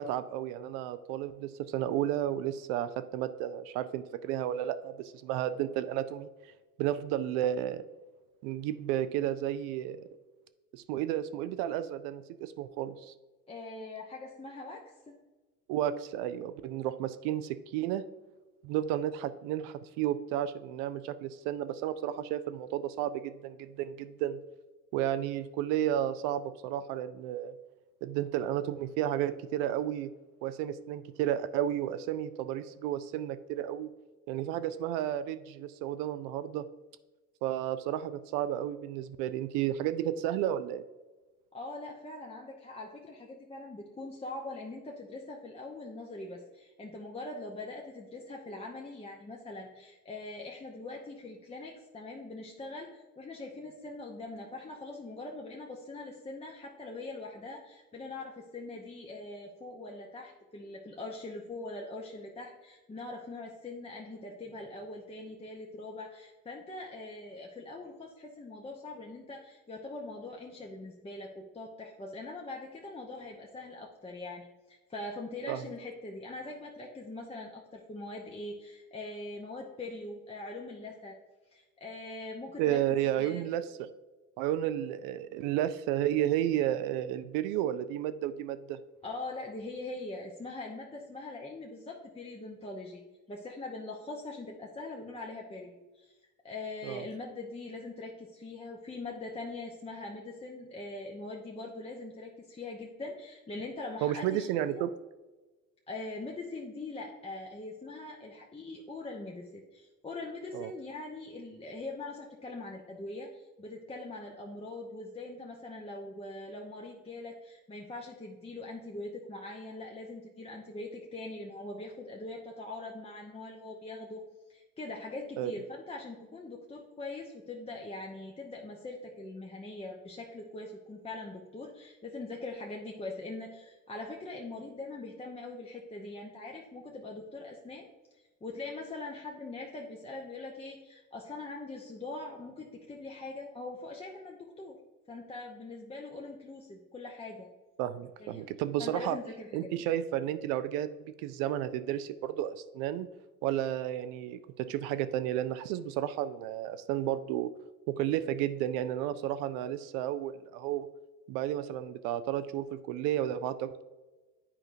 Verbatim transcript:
باتعب أوي، يعني أنا طالب لسه في سنة أولى ولسه أخدت مادة مش عارف أنتِ فاكراها والّا لأ، بس اسمها dental anatomy. بنفضل آه، نجيب كده زي اسمه إيه ده، اسمه إيه البتاع الأزرق ده، أنا نسيت اسمه خالص. آه، حاجة اسمها واكس. واكس أيوه، بنروح ماسكين سكينة بنفضل ننحت ننحت فيه وبتاع عشان نعمل شكل السنة، بس أنا بصراحة شايف الموضوع ده صعب جدا جدا جدا، ويعني الكلية صعبة بصراحة لأن الدنتال اناتومي فيها حاجات كتيرة قوي وأسامي أسنان كتيرة قوي وأسامي تضاريس جوه السنة كتيرة قوي. يعني في حاجة اسمها ريدج لسه قدامنا النهاردة، فبصراحة كانت صعبة قوي بالنسبة لي. انتي الحاجات دي كانت سهلة ولا ايه؟ اه لا فعلا عندك حق، على فكرة الحاجات دي فعلا بتكون صعبة لان انت بتدرسها في الاول نظري بس. انت مجرد لو بدأت تدرسها في العملي، يعني مثلا آه، احنا دلوقتي في الكلينكس تمام بنشتغل واحنا شايفين السنة قدامنا، فاحنا خلاص مجرد ما بقينا بصينا للسنة حتى لو هي لوحدها بقينا نعرف السنة دي آه، فوق ولا تحت، في ال- في القرش اللي فوق ولا القرش اللي تحت. بنعرف نوع السنة انهي ترتيبها الاول تاني تالت رابع. فانت آه، في الاول خالص تحس الموضوع صعب لان انت يعتبر موضوع انشا بالنسبه لك وبتقعد تحفظ، انما بعد كده الموضوع هيبقى سهل اكتر يعني. ف... فمتقلقش من فاهم. الحته دي. انا عايزاك بقى تركز مثلا اكتر في مواد ايه. آه مواد بيريو، آه علوم اللثه. آه ممكن آه، هي تركز عيون في. اللثة، عيون ال- اللثة هي هي آه، البريو ولا دي مادة ودي مادة؟ اه لا، دي هي هي اسمها الماده، اسمها العلمي بالظبط بيريودونتولوجي، بس احنا بنلخصها عشان تبقى سهله بنقول عليها بيريو. آه، اه. المادة دي لازم تركز فيها. وفي مادة تانية اسمها ميديسن، المواد دي برضو لازم تركز فيها جدا لان انت لو ما هو مش حققتش ميديسين يعني فيها. طب؟ ميديسين دي لا، آه، هي اسمها الحقيقي اورال ميديسين. اورال اه. ميديسين يعني ال... هي بمعنى صح بتتكلم عن الادويه، بتتكلم عن الامراض وازاي انت مثلا لو لو مريض جالك ما ينفعش تديله انتي بيوتيك معين، لا لازم تديله انتي بيوتيك تاني لان هو بياخد ادويه بتتعارض مع النوع اللي هو بياخده. كده حاجات كتير. فانت عشان تكون دكتور كويس وتبدا يعني تبدا مسيرتك المهنيه بشكل كويس وتكون فعلا دكتور، لازم تذاكر الحاجات دي كويس. لان على فكرة المريض دايما بيهتم قوي بالحتة دي. يعني انت عارف ممكن تبقى دكتور اسنان وتلاقي مثلا حد من عيلتك بيسألك بيقولك ايه، اصلا انا عندي الصداع ممكن تكتب لي حاجة، هو فوق شايف انك دكتور فانت بالنسبة له all inclusive كل حاجة. فاهمك فاهم. فاهمك. طب فانت لازم بصراحة تذاكر الحاجات انت دي. شايفة ان انت لو رجعت بيك الزمن هتدرسي برضو اسنان، ولا يعني كنت هتشوفي حاجة تانية؟ لان حاسس بصراحة ان اسنان برضو مكلفة جدا. يعني انا بصراحة انا لسه اول اهو، بقالي مثلا بتاع تلات شهور في الكلية ودفعت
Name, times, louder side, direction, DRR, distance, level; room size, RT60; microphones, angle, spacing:
voice 1, 0.0-6.3 6.8-7.8 8.4-10.0 10.7-13.1 15.7-18.0 18.6-24.4 24.9-27.5 28.0-30.1 30.4-33.9 34.3-36.7 37.4-40.8 75.5-75.6 82.6-83.9 84.4-88.8 96.8-97.0 104.0-104.9 110.5-110.7 125.4-125.5 147.8-149.2 149.5-150.9 151.2-153.1 153.4-157.5 157.9-160.9 161.3-163.8, right 11 dB, 50° right, 12 dB, 0.5 m, -32 dB
voice 2, 13.5-15.1 41.5-81.2 81.5-82.8 83.2-83.5 89.0-93.0 93.3-96.2 96.4-104.8 105.9-124.2 124.5-137.9 138.4-144.8 145.1-147.5 148.2-148.5 148.8-149.7, left 2 dB, 15° left, 0 dB, 0.8 m, -42 dB
9.8 x 4.9 x 2.6 m, 1.2 s
figure-of-eight pair, 55°, 43 cm